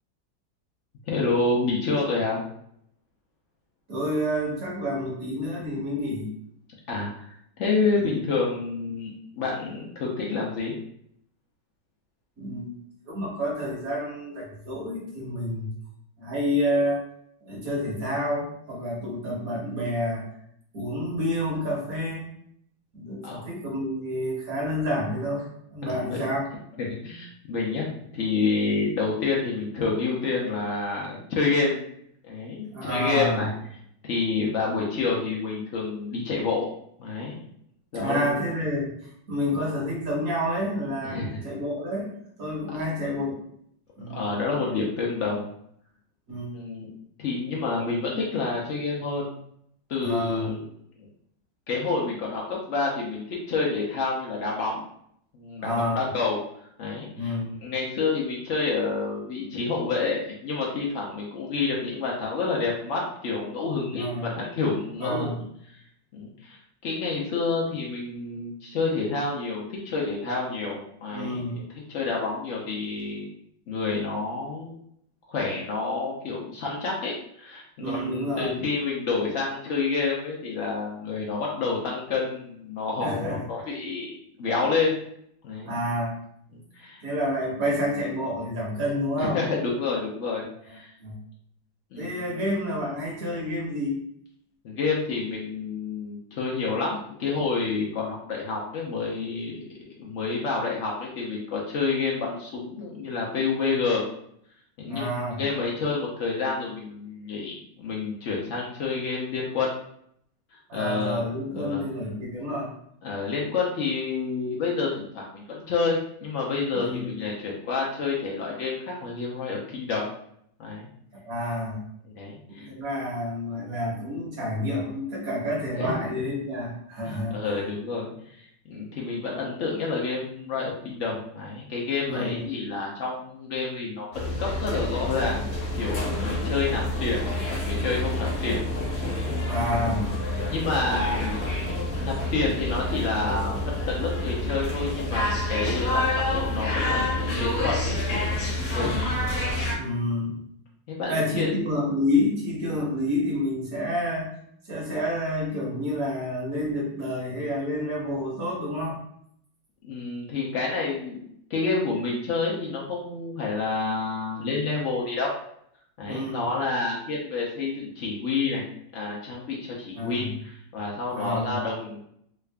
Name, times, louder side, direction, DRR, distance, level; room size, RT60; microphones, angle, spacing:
voice 1, 1.1-2.4 6.9-10.7 23.2-23.4 25.8-26.2 26.8-31.9 32.2-33.5 34.0-36.6 37.0-37.3 37.9-38.3 41.0-41.4 44.1-45.5 46.5-46.9 47.2-49.4 49.9-50.6 51.7-54.8 55.3-56.4 56.8-57.3 57.6-65.3 65.7-65.8 66.1-66.6 66.8-71.4 71.8-73.3 73.7-74.7 75.3-85.0 85.4-85.7 86.5-87.0 89.2-90.9 91.9-92.3 94.6-99.6 100.0-104.0 104.8-109.7 110.7-111.3 111.5-111.8 113.0-120.1 120.6-120.9 122.2-122.7 125.8-126.0 127.0-138.6 139.0-139.3 140.5-141.6 142.0-149.4 150.9-151.5 159.8-165.3 166.0-168.7 168.9-172.0, left 4 dB, 80° left, -3 dB, 0.6 m, -29 dB
voice 2, 3.9-6.3 8.0-8.2 12.4-12.7 13.1-15.7 16.2-17.0 17.4-20.3 20.7-22.3 22.9-26.4 32.7-33.4 37.9-42.1 42.4-43.4 44.0-44.3 46.3-46.5 50.0-50.5 55.6-56.1 57.1-57.6 63.9-64.3 65.0-65.4 71.1-71.6 77.8-78.6 83.0-83.4 85.6-86.1 87.0-89.4 90.7-91.1 92.0-94.0 104.9-105.4 110.7-112.7 116.7-117.2 121.2-121.8 122.5-127.4 132.1-132.5 139.5-140.1 149.8-150.4 151.1-154.3 154.7-159.0 166.0-166.5 170.0-170.3 171.1-171.6, left 1 dB, 55° right, -3 dB, 1.3 m, -29 dB
sound 1, 134.1-149.8, left 1 dB, 50° left, 0.8 m, -28 dB
3.6 x 2.4 x 3.3 m, 0.70 s
omnidirectional pair, 2.0 m